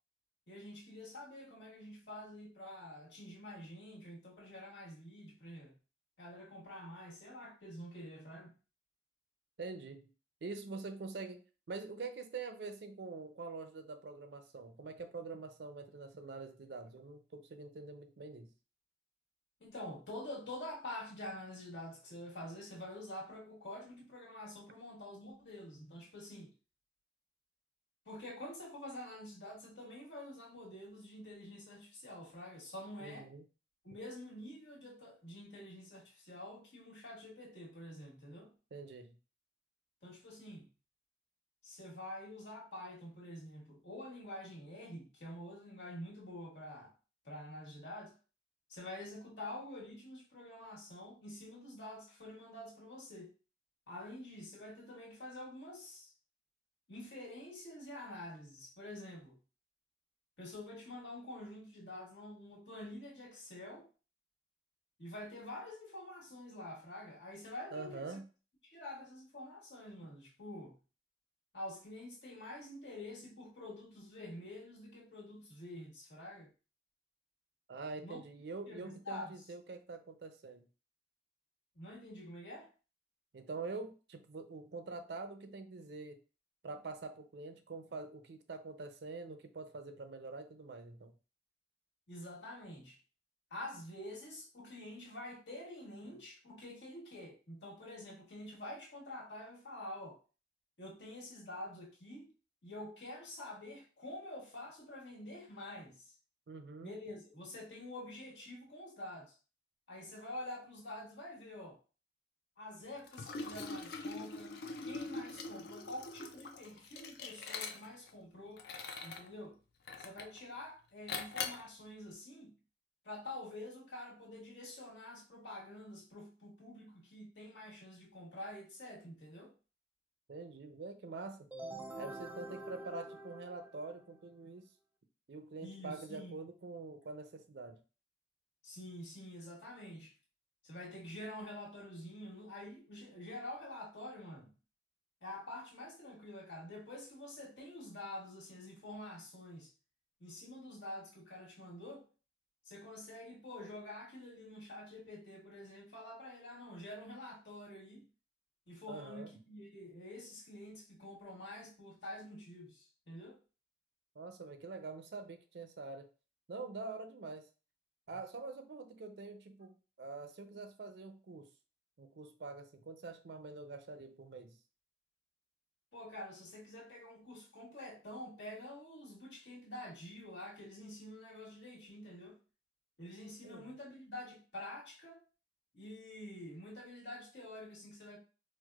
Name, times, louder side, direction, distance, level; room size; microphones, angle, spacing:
voice 1, 0.5-5.8 6.2-8.5 19.6-26.5 28.0-33.3 33.8-38.5 40.0-40.7 41.6-46.9 47.2-48.1 48.7-53.3 53.9-56.1 56.9-59.4 60.4-63.9 65.0-68.2 68.6-70.8 71.5-76.5 78.0-78.2 78.7-79.5 81.7-82.7 92.1-93.0 93.5-100.2 100.8-102.3 102.6-106.1 106.8-109.4 109.9-111.8 112.6-114.6 114.8-118.6 119.0-119.5 120.0-122.5 123.0-129.5 135.6-136.3 138.6-140.1 140.6-144.5 145.2-149.7 150.2-152.1 152.6-158.0 158.7-163.4 175.9-182.4 183.0-185.2 185.7-188.2, left 1 dB, 80° left, 1.4 m, -47 dB
voice 2, 9.6-10.1 10.4-11.4 11.7-18.5 33.0-33.5 38.7-39.2 67.7-68.2 77.7-80.7 83.3-86.2 86.6-91.1 106.5-107.0 130.3-131.5 132.0-134.7 135.3-137.8 158.9-159.3 164.2-166.1 166.5-167.5 168.1-171.5 172.0-174.6 183.4-183.6, right 3 dB, 70° right, 0.5 m, -45 dB
Liquid, 113.1-118.1 118.6-119.3 119.9-120.4 121.1-121.7, left 4 dB, 60° left, 0.4 m, -43 dB
sound 1, 131.5-134.2, right 1 dB, 10° right, 0.3 m, -47 dB
4.5 x 2.1 x 2.3 m
head